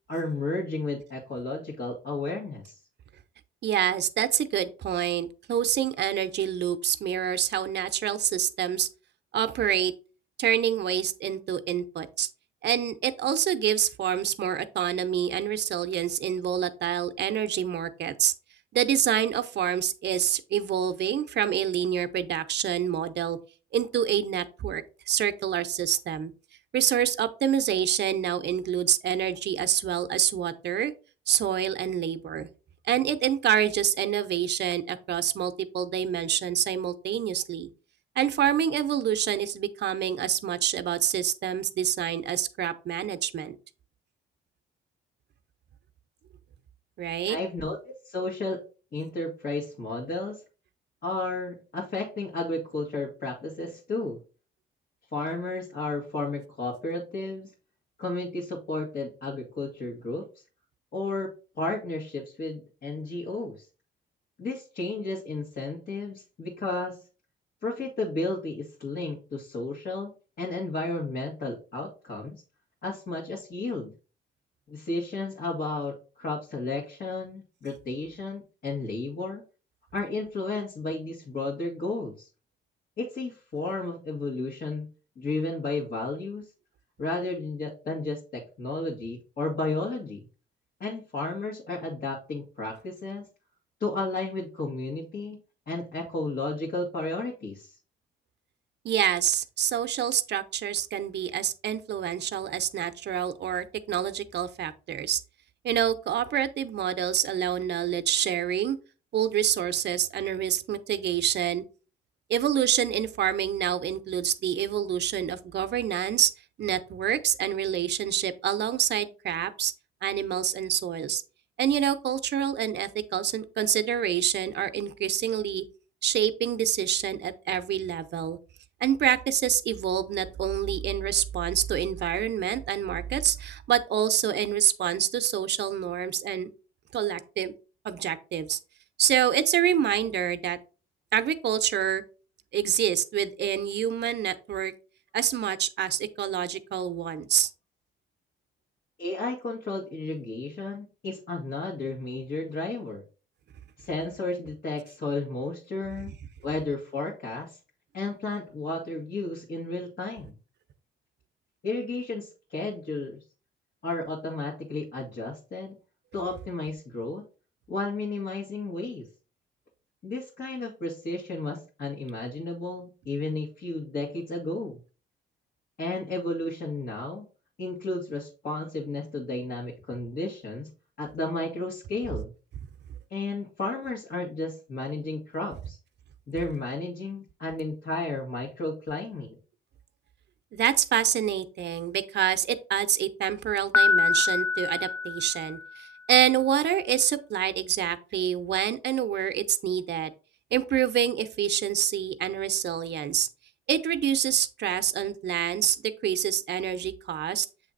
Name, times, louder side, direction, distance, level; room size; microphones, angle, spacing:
voice 1, 0.1-2.7 47.3-47.8 48.1-48.6 48.9-50.4 51.0-54.2 55.1-57.5 58.0-60.3 60.9-61.3 61.6-63.7 64.4-67.0 67.6-70.1 70.4-72.4 72.8-73.9 74.7-79.4 79.9-82.3 83.0-84.9 85.2-86.5 87.0-90.3 90.8-93.3 93.8-95.4 95.7-97.8 149.0-153.0 153.8-156.1 156.4-157.6 157.9-160.3 161.6-163.2 163.8-165.8 166.1-167.2 167.7-169.0 170.0-174.8 175.8-177.3 177.6-180.7 181.0-182.3 183.1-185.8 186.3-189.4, left 2 dB, 50° left, 1.8 m, -33 dB
voice 2, 3.6-8.9 9.3-9.9 10.4-12.3 12.6-18.3 18.7-23.4 23.7-26.3 26.7-30.9 31.3-32.5 32.9-37.7 38.2-43.6 47.0-47.4 98.8-105.2 105.6-108.8 109.1-111.6 112.3-116.3 116.6-119.7 120.0-121.2 121.6-125.6 126.0-128.4 128.8-136.5 136.9-137.5 137.8-138.6 139.0-140.6 141.1-142.0 142.5-144.7 145.1-147.5 190.5-200.1 200.5-203.3 203.7-207.5, right 10 dB, 60° right, 0.7 m, -27 dB
Piano, 193.7-195.8, left 4 dB, 15° left, 0.4 m, -25 dB
7.5 x 3.3 x 4.0 m
cardioid pair, 90°, 20 cm